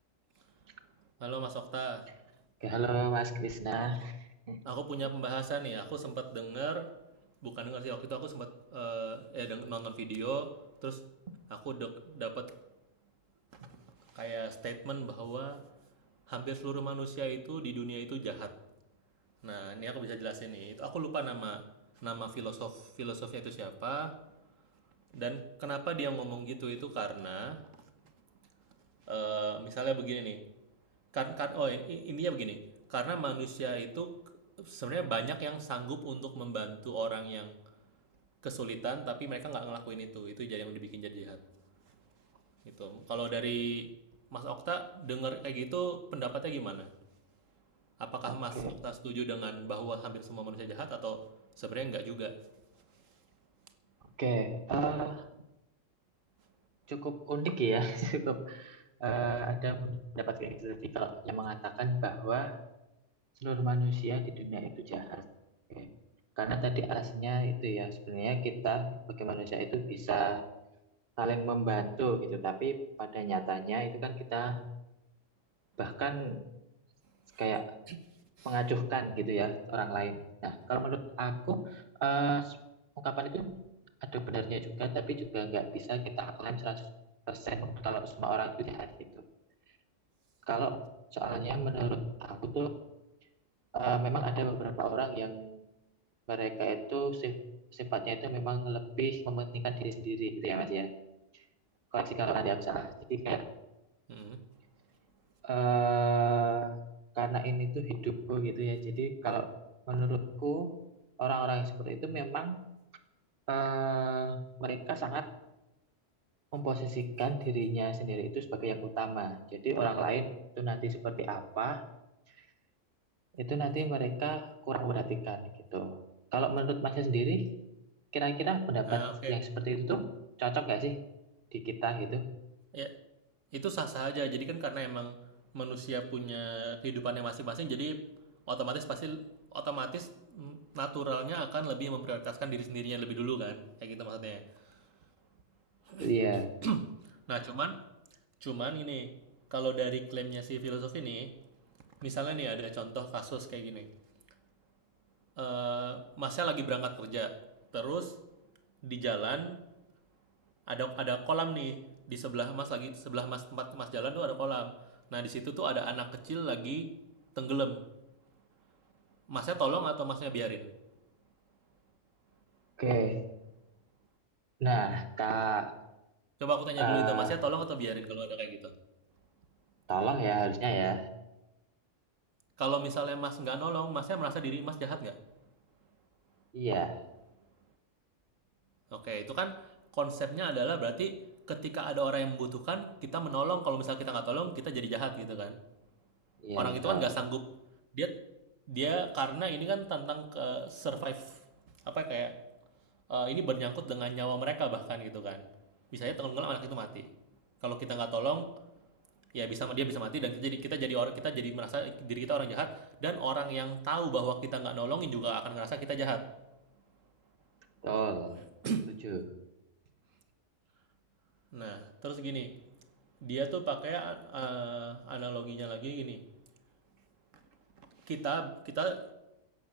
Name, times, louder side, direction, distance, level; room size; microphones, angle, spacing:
voice 1, 1.2-2.1 4.6-7.0 7.4-11.1 11.5-12.6 13.7-13.8 14.1-15.7 16.3-18.6 19.4-21.7 22.0-24.2 25.1-27.7 29.1-30.4 31.1-32.6 32.9-34.2 34.6-37.6 38.4-41.4 42.6-43.9 44.3-46.9 48.0-51.3 51.6-52.4 77.3-77.4 77.9-78.0 78.4-78.5 104.1-104.4 128.9-129.4 132.7-133.0 133.5-135.2 135.5-138.0 138.5-144.8 145.9-146.1 146.6-147.9 148.4-149.1 149.5-151.4 152.0-153.9 155.4-157.4 157.7-158.2 158.8-159.6 160.7-166.9 167.4-167.9 169.3-170.7 176.4-178.7 182.6-185.2 188.9-195.6 196.6-197.5 197.9-198.1 198.7-201.4 201.8-202.4 203.1-205.5 205.9-207.1 207.6-208.6 209.3-216.3 218.6-219.0 221.5-222.6 223.2-226.2 227.8-229.1, right 5 dB, 80° right, 1.6 m, -35 dB
voice 2, 2.6-4.6 48.3-48.7 54.2-55.2 56.9-62.6 63.4-65.2 65.7-65.9 66.4-70.4 71.2-74.6 75.8-76.4 77.4-77.7 78.4-82.6 83.0-83.6 84.1-86.8 87.3-88.9 90.5-90.8 91.1-92.7 93.7-95.7 96.3-97.4 97.7-100.9 101.9-103.4 105.4-106.8 107.2-109.5 109.9-110.8 111.2-112.6 113.5-115.3 116.5-121.8 123.4-126.0 126.3-127.5 128.1-130.1 130.4-131.0 131.5-132.3 146.0-146.5 172.8-173.2 174.6-175.7 176.8-177.3 179.9-181.1 186.5-187.0 196.4-197.1 217.8-218.4 219.0-219.2, right 4 dB, 45° right, 1.4 m, -32 dB
16.0 x 11.0 x 7.4 m
omnidirectional pair, 1.3 m